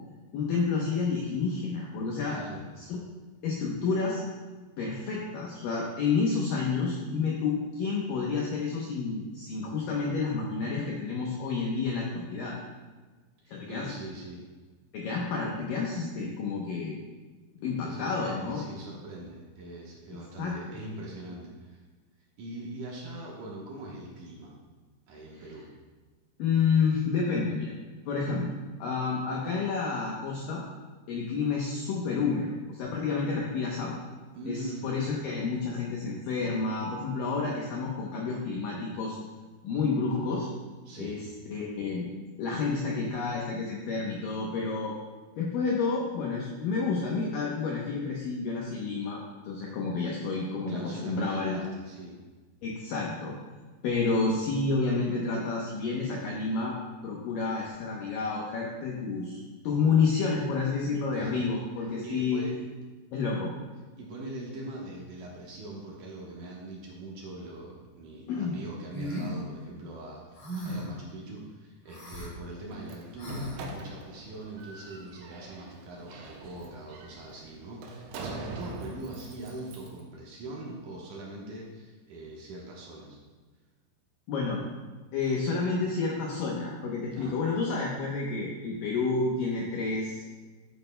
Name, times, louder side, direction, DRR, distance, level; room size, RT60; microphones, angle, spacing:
voice 1, 0.3-2.4 2.8-3.0 3.4-4.2 4.8-12.6 13.5-13.9 14.9-17.0 17.6-18.6 20.4-20.8 25.3-25.4 26.4-27.7 28.1-28.5 28.8-30.6 31.1-33.9 34.5-39.2 39.6-40.5 41.0-42.1 42.4-44.9 45.4-51.6 52.6-53.3 53.8-56.7 57.0-62.4 63.1-63.5 68.3-68.6 84.3-84.6 85.1-90.2, left 4 dB, 75° left, -3 dB, 2.1 m, -30 dB
voice 2, 2.2-2.6 13.4-14.4 17.8-21.8 22.4-24.6 25.1-25.7 34.3-34.9 40.9-41.2 50.7-52.2 61.1-61.6 62.0-62.6 64.0-83.2 87.1-87.3, right 2 dB, 65° right, -3 dB, 2.0 m, -42 dB
sound 1, 68.9-69.3 70.4-70.9 71.9-72.3 73.2-73.5, equal, 45° left, 2.0 m, -35 dB
Slam, 72.6-80.0, right 3 dB, 90° right, 3.4 m, -44 dB
12.0 x 8.8 x 2.2 m, 1.4 s
omnidirectional pair, 5.0 m